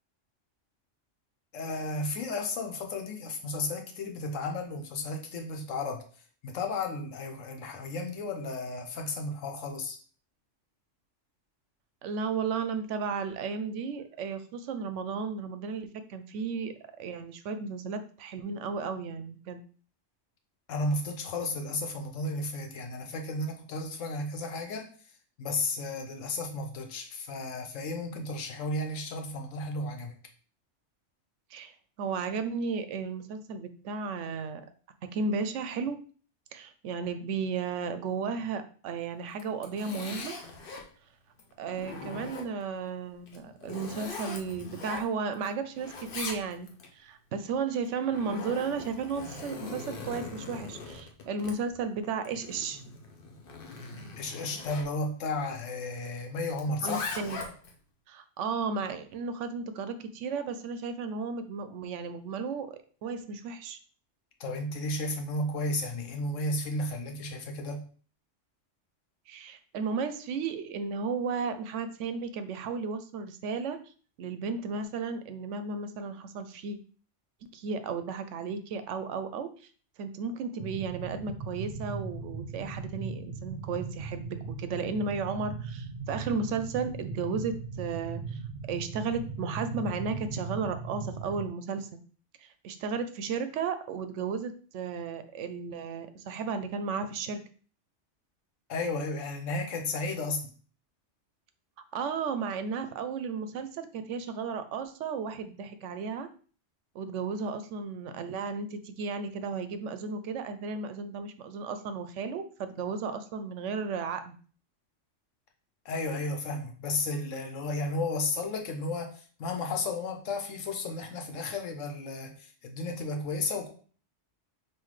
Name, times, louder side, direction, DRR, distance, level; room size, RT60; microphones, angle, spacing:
voice 1, 1.5-6.0 6.4-10.0 20.7-24.9 25.4-30.1 54.2-57.1 64.4-67.8 98.7-100.5 115.8-123.7, left 2 dB, 90° left, 4 dB, 1.2 m, -33 dB
voice 2, 12.0-19.6 31.5-31.7 32.0-34.6 35.0-36.0 36.5-40.4 41.6-52.8 56.8-57.4 58.1-63.8 69.3-73.8 74.2-76.8 77.5-79.5 80.0-88.4 88.7-91.9 92.4-97.4 101.9-106.3 106.9-114.3, right 5 dB, 75° right, 10 dB, 0.9 m, -34 dB
Zipper (clothing), 39.3-40.9 41.4-42.7 43.3-45.5 45.7-46.9 47.8-54.9 56.5-57.8, left 3 dB, 55° left, 0.8 m, -41 dB
sound 1, 80.6-91.5, right 4 dB, 50° right, 0.7 m, -38 dB
5.6 x 2.7 x 3.2 m, 0.42 s
omnidirectional pair, 1.3 m